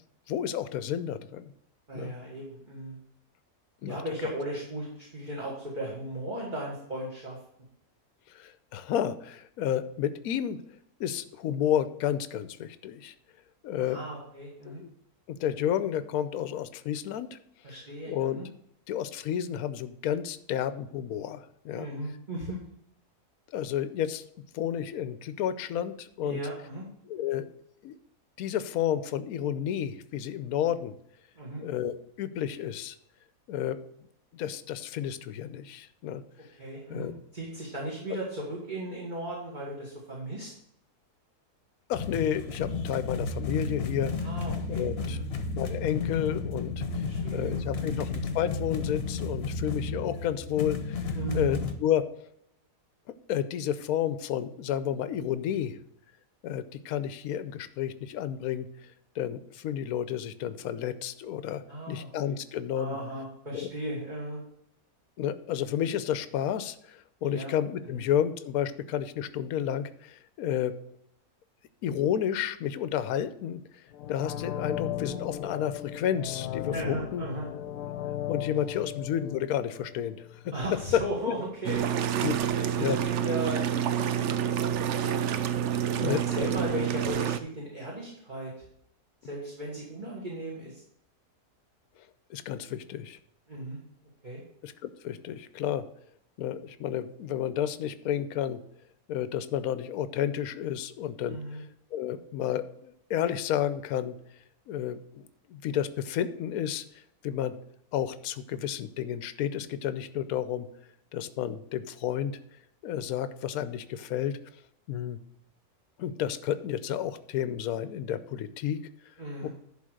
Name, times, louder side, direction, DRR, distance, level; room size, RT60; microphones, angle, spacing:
voice 1, 0.3-1.5 1.9-2.1 3.8-4.0 8.3-10.6 11.0-13.1 13.6-14.0 14.7-14.9 15.3-17.4 18.0-18.4 18.9-21.9 23.5-24.2 24.5-26.4 27.1-27.5 27.8-28.0 28.4-30.9 31.6-33.0 33.5-33.8 34.3-36.2 36.9-37.1 41.9-44.1 44.7-45.2 45.6-47.1 47.3-52.1 53.3-55.8 56.4-58.7 59.2-63.0 63.5-63.7 65.2-70.8 71.8-73.6 74.1-77.2 78.3-80.5 80.9-81.0 81.3-81.4 82.2-82.3 82.8-83.0 85.9-86.2 92.3-93.2 94.6-95.9 96.4-98.6 99.1-104.2 104.7-107.6 107.9-110.7 111.1-112.4 112.8-114.4 114.9-115.2 116.0-118.8 119.4-119.5, left 10 dB, 70° left, 13 dB, 1.1 m, -31 dB
voice 2, 1.9-3.0 3.8-7.4 13.8-14.8 17.6-18.4 21.7-22.6 26.2-26.8 31.3-31.6 36.6-40.5 44.2-45.3 47.0-48.0 51.1-51.5 61.7-62.4 62.7-64.4 67.2-67.5 76.7-77.5 78.8-78.9 80.5-82.0 82.6-84.3 84.6-85.2 86.0-88.6 89.2-90.8 93.5-93.8 94.2-94.4 101.3-101.6 119.2-119.5, right 1 dB, 30° right, -4 dB, 2.1 m, -37 dB
sound 1, 41.9-51.7, left 4 dB, 45° left, 1.2 m, -32 dB
sound 2, 73.9-80.7 81.1-81.2, left 11 dB, 85° left, 1.2 m, -37 dB
sound 3, 81.6-87.4, right 9 dB, 60° right, 0.8 m, -28 dB
11.0 x 3.8 x 6.5 m, 0.72 s
omnidirectional pair, 1.7 m